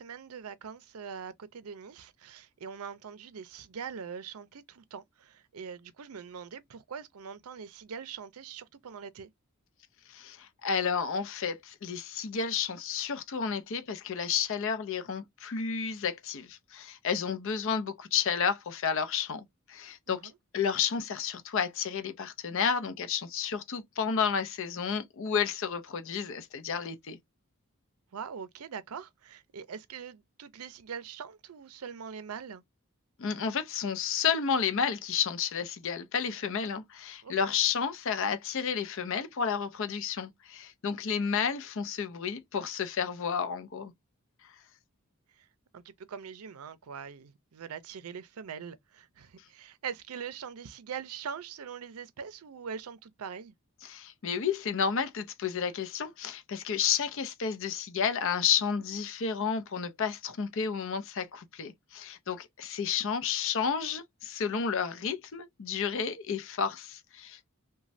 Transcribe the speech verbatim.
semaine de vacances, heu, à côté de Nice et on a entendu des cigales, heu, chanter tout le temps et heu, du coup, je me demandais pourquoi est-ce qu'on entend les cigales chanter surtout pendant l'été? Alors, en fait, les cigales chantent surtout en été parce que la chaleur les rend plus actives. Elles ont besoin de beaucoup de chaleur pour faire leur chant. Donc, Mmh. leur chant sert surtout à attirer les partenaires. Donc, elles chantent surtout pendant la saison où elles se reproduisent, c'est-à-dire l'été. Waouh, OK, d'accord et est-ce que toutes les cigales chantent ou seulement les mâles? Mmh, en fait, ce sont seulement les mâles qui chantent chez la cigale, pas les femelles, hein. Leur OK. chant sert à attirer les femelles pour la reproduction. Donc, les mâles font ce bruit pour se faire voir, en gros. Un petit peu comme les humains, quoi, ils veulent attirer les femelles. Est-ce que le chant des cigales change selon les espèces ou elles chantent toutes pareil? Mais oui, c'est normal de te poser la question, parce que chaque espèce de cigale a un chant différent pour ne pas se tromper au moment de s'accoupler. Donc, ces chants changent selon leur rythme, durée et force.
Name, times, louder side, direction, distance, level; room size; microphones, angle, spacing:
voice 1, 0.0-9.3 20.1-20.3 28.1-32.6 37.2-37.5 45.3-45.5 45.7-53.5, right 7 dB, 85° right, 0.5 m, -42 dB
voice 2, 10.1-20.2 20.5-27.2 33.2-43.9 53.8-67.5, left 6 dB, 60° left, 0.5 m, -31 dB
3.1 x 2.2 x 2.6 m
head